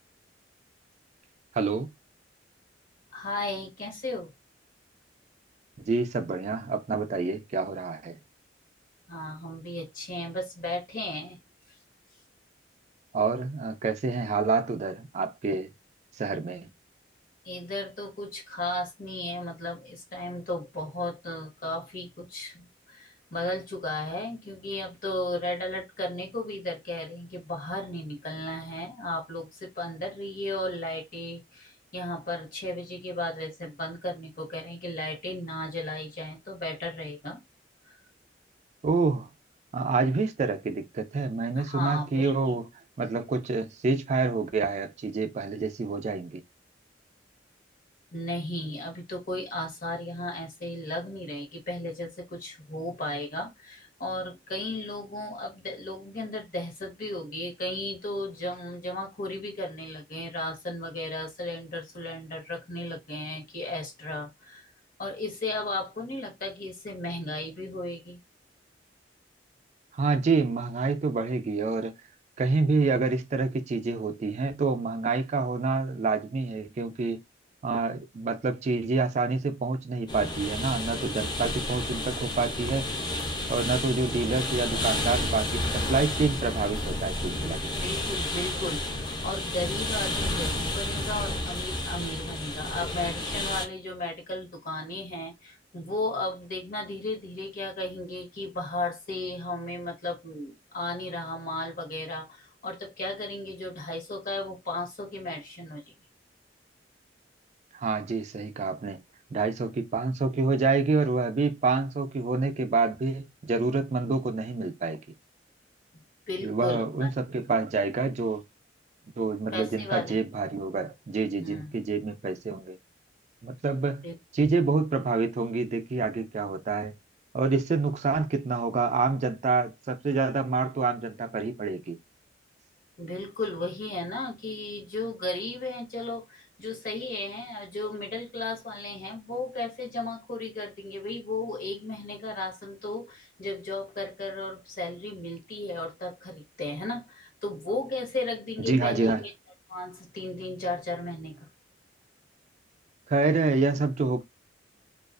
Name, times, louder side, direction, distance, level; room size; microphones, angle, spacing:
voice 1, 1.5-1.9 5.9-8.2 13.1-15.7 16.2-16.7 38.8-39.3 39.7-42.7 43.0-46.4 69.9-71.9 72.4-77.2 77.6-82.9 83.5-87.9 107.7-109.0 109.3-115.0 116.4-118.4 119.2-122.8 123.4-124.1 124.3-126.9 127.3-132.0 148.7-149.2 153.1-154.2, right 4 dB, 40° right, 0.3 m, -27 dB
voice 2, 3.1-4.3 9.1-11.4 17.4-37.4 37.9-38.0 41.6-42.6 48.1-64.7 65.0-68.2 87.8-105.8 116.3-117.1 119.5-120.2 121.4-121.7 124.0-124.1 133.0-149.3 149.7-151.5, left 2 dB, 50° left, 1.0 m, -35 dB
sound 1, 80.1-93.6, left 1 dB, 25° left, 0.5 m, -31 dB
2.3 x 2.3 x 2.4 m
head